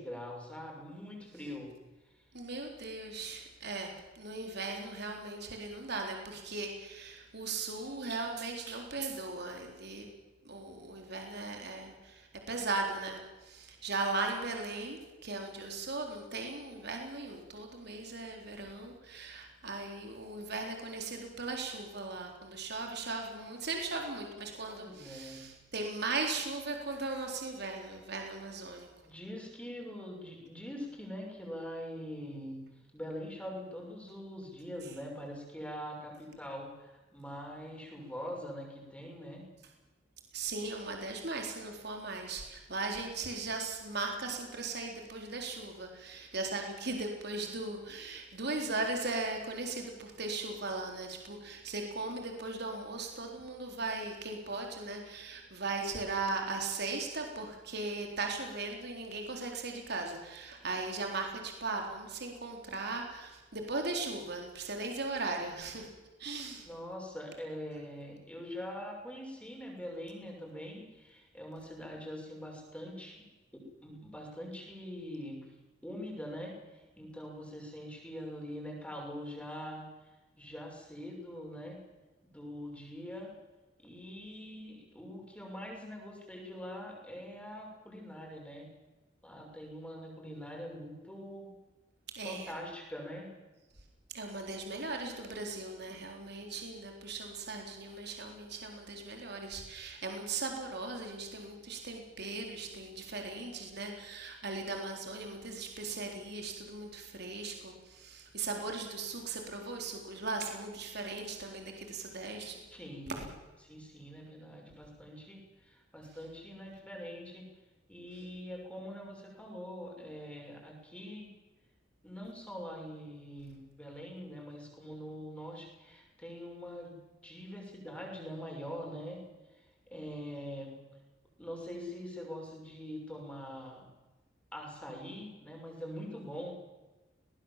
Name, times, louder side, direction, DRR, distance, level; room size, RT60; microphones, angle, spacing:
voice 1, 0.0-1.7 24.7-25.5 29.0-32.6 32.9-39.4 66.7-73.2 73.5-75.4 75.8-79.9 80.4-81.8 82.2-83.3 83.8-88.7 89.2-91.5 92.2-93.3 112.7-113.2 113.6-117.5 117.9-121.3 122.0-129.2 129.9-130.7 131.4-133.8 134.5-136.5, equal, 5° left, 0 dB, 6.5 m, -43 dB
voice 2, 2.3-10.1 10.4-28.9 40.3-65.9 66.2-66.7 92.2-92.5 94.1-112.6 113.1-113.2, right 3 dB, 60° right, 2 dB, 4.1 m, -38 dB
22.0 x 19.5 x 7.5 m, 1.2 s
head